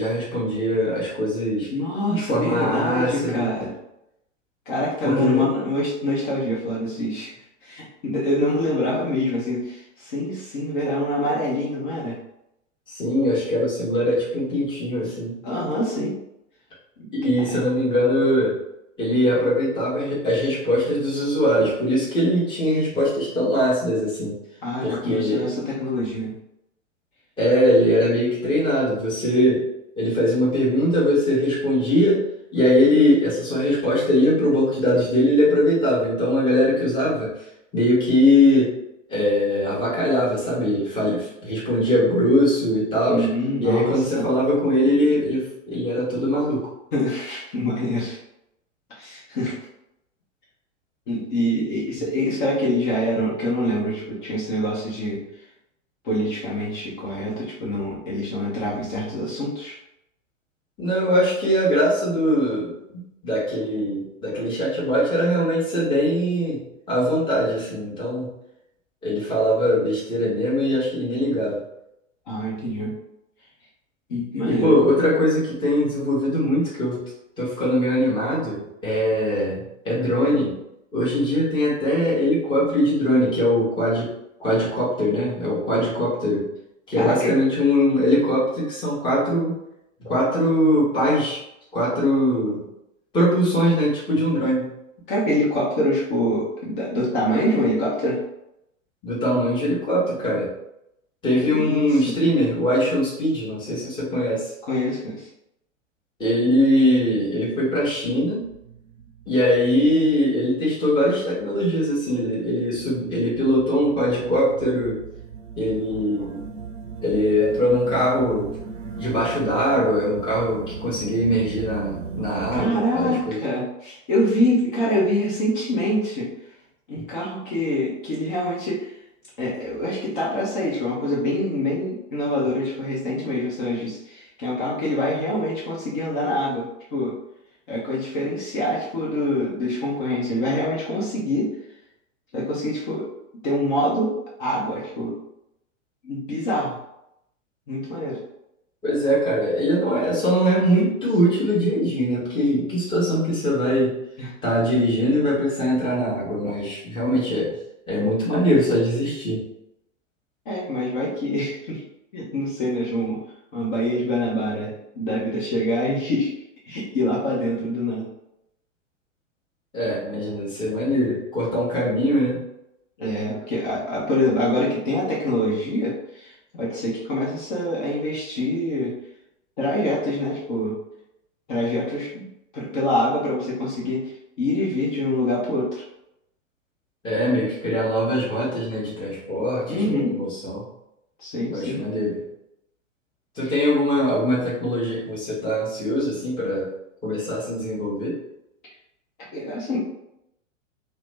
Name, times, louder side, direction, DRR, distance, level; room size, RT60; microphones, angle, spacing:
voice 1, 0.0-1.7 2.1-3.5 5.0-5.5 12.9-15.3 17.1-18.6 19.0-24.4 24.8-25.5 27.4-29.7 30.0-32.2 32.5-37.3 37.7-38.7 39.1-43.3 43.6-46.7 60.8-62.7 63.2-68.3 69.0-71.6 74.4-77.0 77.4-80.6 80.9-84.1 84.4-86.5 86.9-89.5 90.0-91.4 91.7-92.6 93.1-94.7 99.0-100.5 101.2-104.5 106.2-108.4 109.3-115.0 115.6-116.4 117.0-118.6 119.0-123.4 148.8-153.9 154.4-157.6 157.9-159.4 169.7-172.4 187.0-190.7 191.5-192.2 193.3-196.7 197.0-198.2, equal, 10° left, -7 dB, 1.0 m, -21 dB
voice 2, 1.7-3.7 4.7-7.3 7.6-12.2 15.4-16.1 17.0-17.1 17.5-17.6 24.6-26.4 43.1-44.3 46.9-48.2 49.0-49.6 51.1-55.2 56.0-59.8 72.3-72.9 74.1-74.7 86.9-87.3 95.1-98.2 101.5-102.2 104.6-105.3 122.5-126.3 126.9-129.0 129.4-137.2 137.7-141.5 142.3-143.1 143.4-145.2 146.0-146.8 147.7-148.2 154.2-154.3 160.5-161.8 162.1-163.2 163.5-166.3 166.6-168.1 173.0-178.9 179.6-180.8 181.5-182.3 182.5-184.1 184.4-185.8 189.3-190.1 191.2-191.8 193.4-193.5 199.3-199.8, left 1 dB, 40° left, -4 dB, 0.8 m, -25 dB
sound 1, 107.9-122.7, right 5 dB, 65° right, 0.5 m, -38 dB
2.9 x 2.1 x 3.3 m, 0.81 s
figure-of-eight pair, 105°, 39 cm